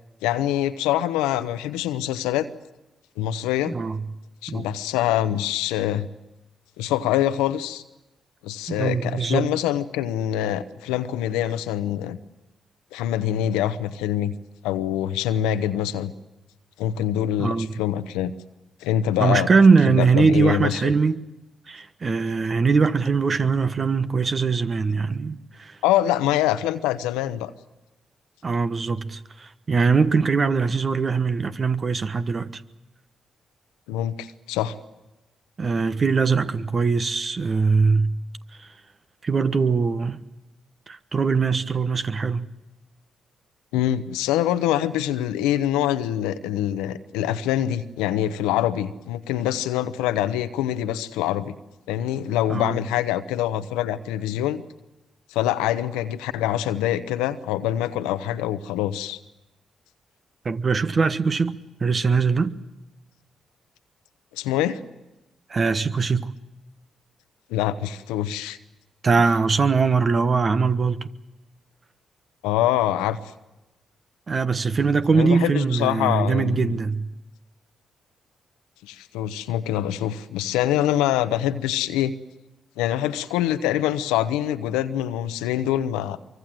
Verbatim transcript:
يعني بصراحة ما ما بحبش المسلسلات المصرية مم. عشان بحسها مش مش واقعية خالص. بس أيوة كأفلام بالظبط. مثلا ممكن أفلام كوميدية مثلا محمد هنيدي أو أحمد حلمي أو هشام ماجد مثلا، ممكن دول أشوف مم. لهم أفلام. أنت بقى المشكلة إن بتحب إن أفلام هنيدي إيه وأحمد مصري؟ حلمي آه هنيدي وأحمد حلمي مبقوش يعملوا أفلام كويسة زي زمان يعني. آه لا، ما هي أفلام بتاعت زمان بقى. اه بالظبط. يعني ممكن كريم عبد العزيز هو اللي بيعمل أفلام كويسة لحد دلوقتي. ممكن صح. آه الفيل الأزرق كان كويس. آه في برضو تراب الماس تراب الماس كان حلو. مم. بس انا برضو ما بحبش ال- ايه النوع ال ال الافلام دي يعني في العربي. ممكن بس ان انا بتفرج عليه كوميدي بس في العربي، فاهمني؟ لو بعمل اه حاجه او كده وهتفرج على التلفزيون فلا عادي، ممكن اجيب حاجه عشر دقايق كده عقبال ما اكل او حاجه وخلاص. طب شفت بقى سيكو سيكو اللي لسه نازل ده؟ اسمه ايه؟ آه سيكو سيكو لا ما شفتوش. بتاع عصام عمر اللي هو عمل بالطو. اه عارف. آه بس الفيلم ده انا ما كوميدي، بحبش فيلم آه بصراحه. جامد جدا. ما شفتوش، ممكن ابقى اشوف. بس يعني انا ما بحبش ايه، يعني ما بحبش كل تقريبا الصاعدين الجداد من الممثلين دول. ما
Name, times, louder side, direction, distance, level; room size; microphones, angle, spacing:
voice 1, 0.2-2.5 3.2-3.7 4.4-6.1 6.8-7.8 8.4-12.2 12.9-14.3 14.6-16.1 16.8-18.3 18.8-19.5 19.8-20.9 25.8-27.5 33.9-34.7 43.7-51.5 51.9-54.6 55.3-59.2 64.3-64.8 67.5-68.6 72.4-73.2 75.1-76.8 78.8-82.1 82.8-86.2, left 12 dB, 85° left, 0.9 m, -25 dB
voice 2, 3.7-4.0 4.5-4.7 8.7-9.5 17.4-17.7 19.2-21.2 21.7-25.8 28.4-32.6 35.6-38.1 38.6-38.7 39.2-40.2 40.9-42.5 52.5-52.8 60.4-62.5 65.5-66.3 69.0-71.1 74.3-77.1, right 4 dB, 45° right, 1.3 m, -21 dB
24.0 x 24.0 x 7.7 m
hypercardioid pair, 45°, 0 cm